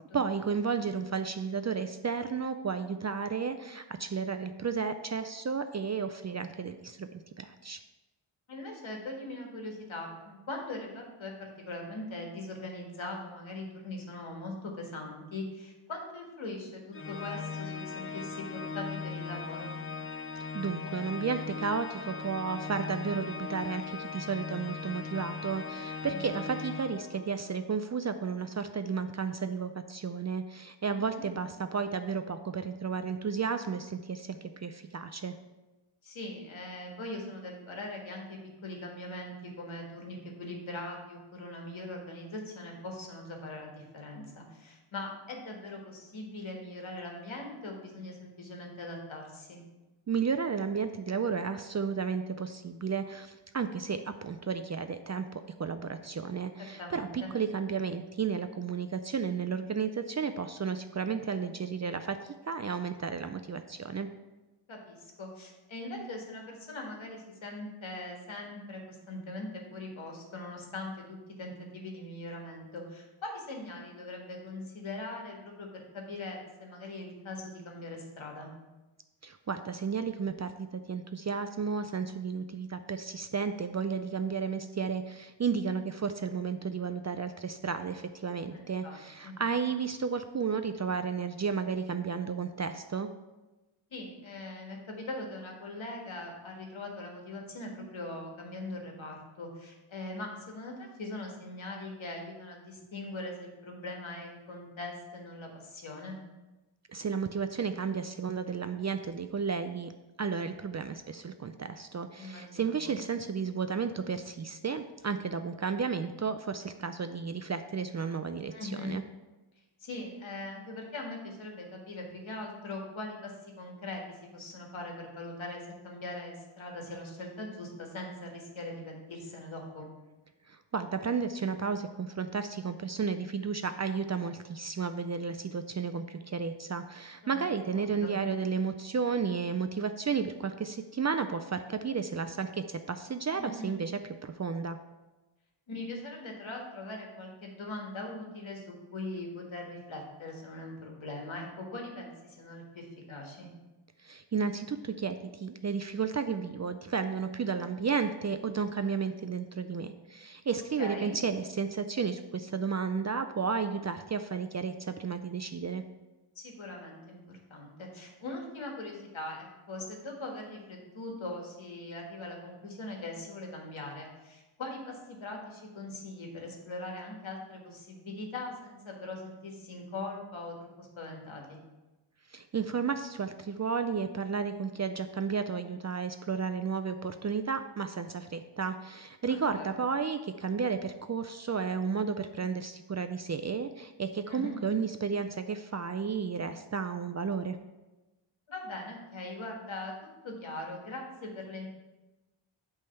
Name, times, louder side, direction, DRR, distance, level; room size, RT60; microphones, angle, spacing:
voice 1, 0.1-7.8 20.5-35.4 50.1-55.3 55.6-64.1 79.2-93.1 106.9-109.9 110.2-119.0 130.5-144.8 154.0-165.8 182.3-197.6, right 6 dB, 35° right, 9 dB, 0.4 m, -33 dB
voice 2, 8.5-16.8 17.1-19.8 26.1-26.5 30.9-31.2 36.0-49.6 56.6-57.3 64.7-78.5 88.5-89.0 89.2-89.4 93.9-106.2 112.2-113.0 118.5-119.1 119.8-129.9 137.2-138.2 143.4-143.8 145.7-153.5 160.5-161.1 166.3-181.6 189.3-189.8 194.3-194.6 198.5-201.7, left 2 dB, 65° left, 1 dB, 1.7 m, -41 dB
Organ, 16.9-27.5, left 5 dB, 30° left, 0.4 m, -39 dB
8.3 x 3.5 x 5.7 m, 1.1 s
cardioid pair, 60°, 50 cm